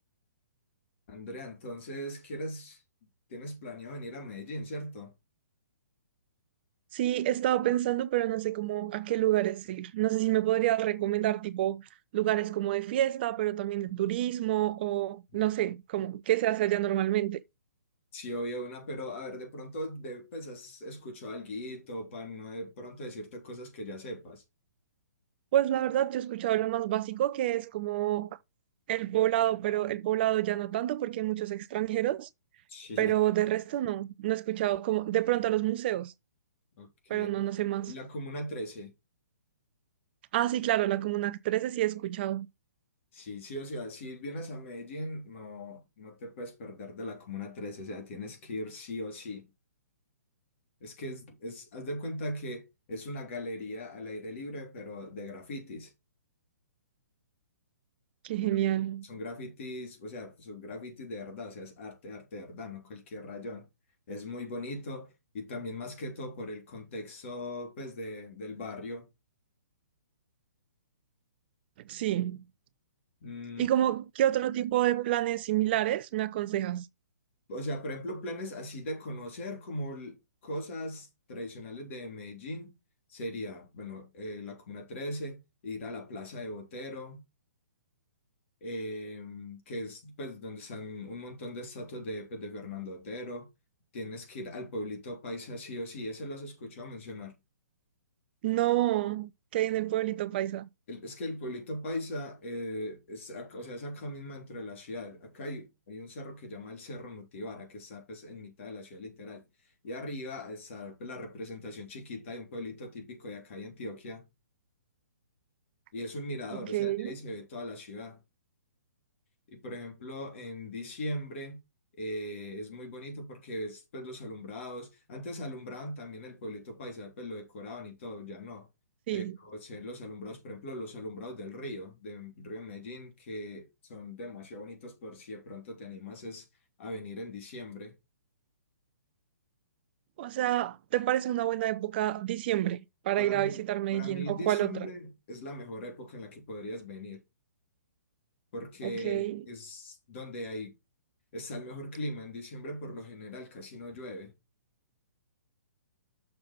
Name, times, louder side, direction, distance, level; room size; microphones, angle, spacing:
voice 1, 1.1-2.8 3.3-5.1 18.1-24.4 32.7-33.1 36.8-37.4 37.9-38.9 43.1-49.5 50.8-55.9 58.4-58.5 59.0-63.7 64.1-69.1 73.2-73.7 77.5-82.8 83.1-87.2 88.6-93.5 93.9-97.3 100.9-109.4 109.8-114.2 115.9-118.2 119.5-121.6 122.0-128.7 129.1-136.5 136.8-138.0 143.2-143.6 143.9-147.2 148.5-150.7 151.3-154.4, left 1 dB, 45° left, 3.5 m, -40 dB
voice 2, 6.9-17.4 25.5-28.3 28.9-32.3 33.0-36.1 37.1-37.9 40.3-42.5 58.2-59.1 71.9-72.4 73.6-76.9 98.4-100.7 116.7-117.1 129.1-129.3 140.2-142.8 143.0-144.9 148.8-149.4, right 13 dB, 35° right, 0.4 m, -28 dB
6.7 x 5.6 x 5.2 m
figure-of-eight pair, 125°, 9 cm